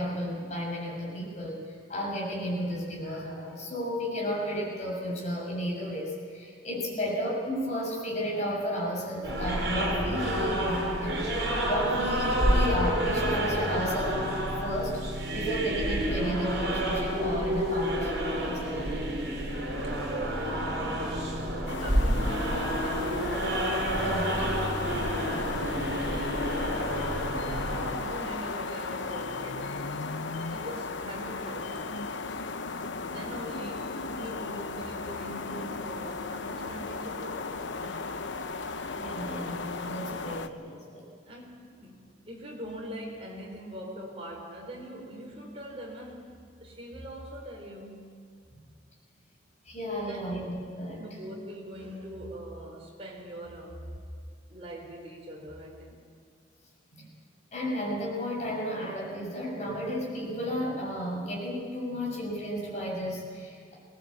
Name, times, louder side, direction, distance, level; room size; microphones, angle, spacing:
voice 1, 0.0-11.3 11.6-14.2 14.6-18.7 24.0-24.4 39.0-41.1 49.7-51.0 57.0-57.1 57.5-63.7, equal, 35° left, 6.9 m, -33 dB
sound 1, 9.2-27.9, equal, 55° right, 6.2 m, -29 dB
voice 2, 19.7-23.4 24.1-27.0 27.9-30.0 30.5-32.0 33.0-37.8 41.3-48.1 49.9-50.4 51.0-54.0 54.5-56.0, right 1 dB, 30° right, 4.4 m, -42 dB
sound 2, 21.7-40.5, left 4 dB, 75° left, 1.0 m, -35 dB
21.5 x 18.5 x 8.6 m
head